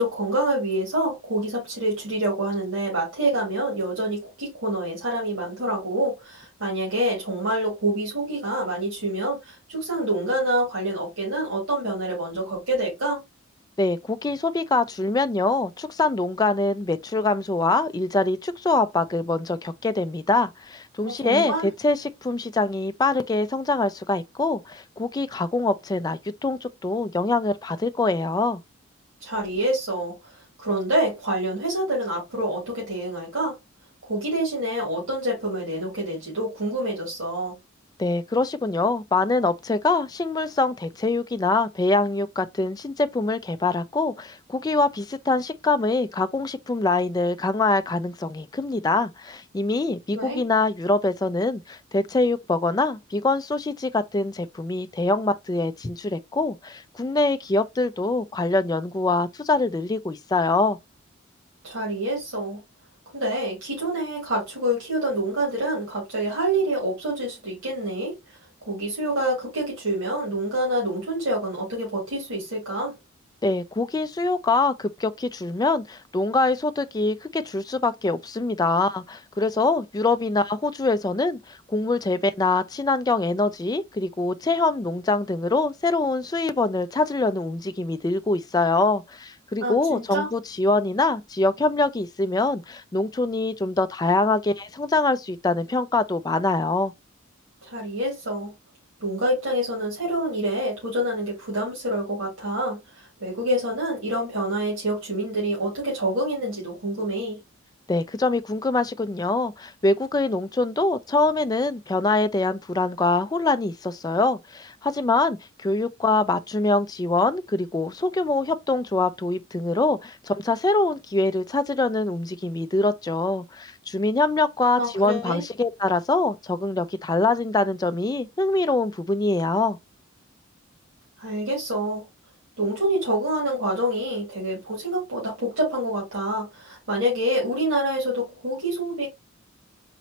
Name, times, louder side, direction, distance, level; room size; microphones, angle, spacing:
voice 1, 0.0-13.2 21.1-21.7 29.2-30.2 30.6-33.6 34.0-37.6 50.1-50.4 61.6-62.6 63.1-68.2 68.6-72.9 89.6-90.3 97.6-98.5 99.0-107.4 124.8-125.4 131.2-132.0 132.6-139.1, right 1 dB, 85° right, 2.1 m, -26 dB
voice 2, 13.8-28.6 38.0-60.8 73.4-96.9 107.9-129.8, left 3 dB, 20° left, 0.3 m, -24 dB
4.2 x 3.0 x 2.8 m
head